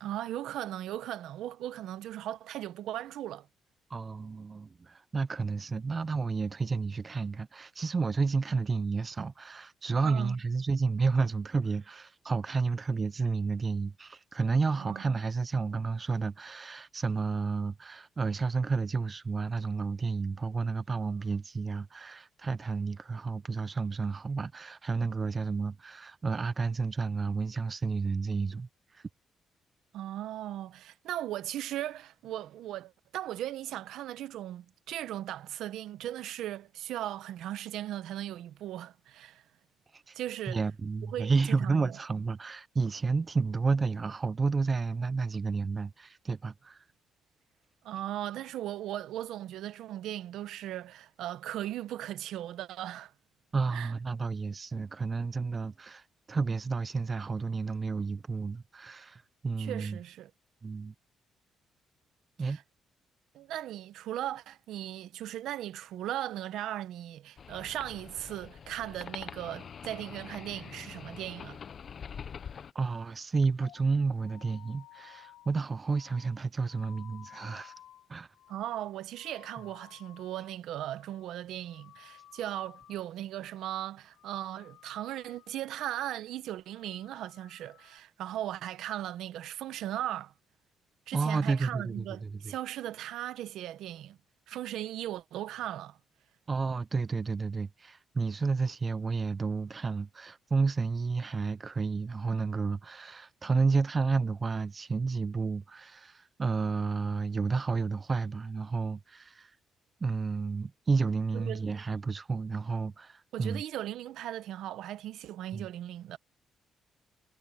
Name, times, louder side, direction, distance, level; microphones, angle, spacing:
voice 1, 0.0-3.5 10.0-10.4 14.8-15.2 29.9-39.4 40.1-40.6 41.1-42.0 47.8-53.1 53.7-53.9 59.6-60.3 62.4-62.6 63.3-71.6 78.5-90.3 91.1-94.2 94.5-96.0 111.3-111.6 113.3-116.2, right 12 dB, 85° right, 0.9 m, -38 dB
voice 2, 3.9-29.0 39.9-40.2 40.5-46.8 53.5-60.0 60.6-60.9 62.4-62.6 72.7-77.7 78.1-78.3 91.1-92.5 96.5-109.5 110.0-113.6 115.5-115.7, right 4 dB, 35° right, 0.6 m, -31 dB
sound 1, 67.4-72.7, left 7 dB, 50° left, 0.8 m, -45 dB
sound 2, 73.6-80.6 80.9-81.4 81.6-83.1 83.4-83.8 84.1-85.6 85.9-86.3 86.6-88.0, left 13 dB, 85° left, 1.1 m, -56 dB
cardioid pair, 90°, 0 cm